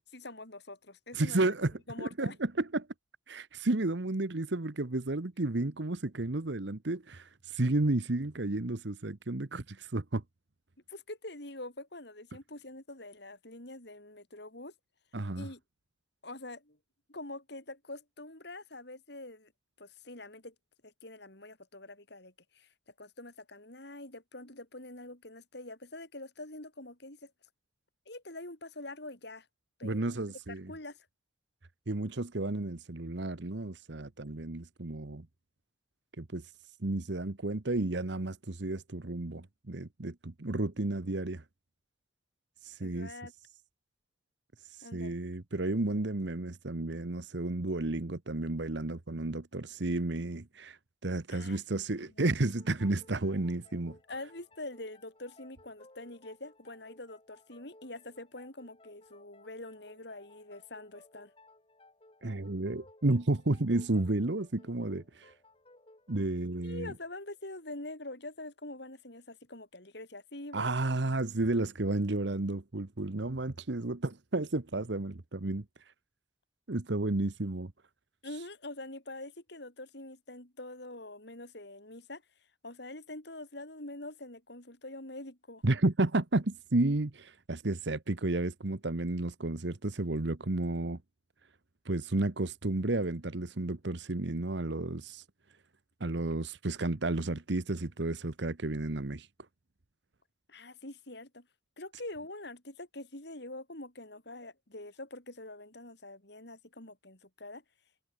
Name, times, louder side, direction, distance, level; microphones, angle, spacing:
voice 1, 0.1-2.4 10.9-14.7 15.3-15.6 16.2-16.8 17.1-19.5 19.8-20.5 20.8-27.3 28.1-29.5 29.8-30.2 30.7-31.1 42.8-43.3 44.8-45.2 51.3-51.6 52.0-52.3 54.1-61.3 66.6-70.7 78.2-82.2 82.6-85.6 100.5-101.5 101.8-107.6, left 2 dB, 60° left, 4.8 m, -45 dB
voice 2, 1.1-1.7 2.0-2.9 3.3-10.2 15.1-15.5 29.8-30.7 31.9-35.3 36.2-36.4 36.8-41.4 42.6-43.1 44.9-50.8 51.0-54.0 62.2-65.3 66.1-66.9 70.5-75.6 76.7-77.7 85.6-91.0 91.9-95.2 96.0-99.3, right 2 dB, 60° right, 1.1 m, -32 dB
sound 1, 52.6-67.9, left 2 dB, 30° left, 5.2 m, -60 dB
head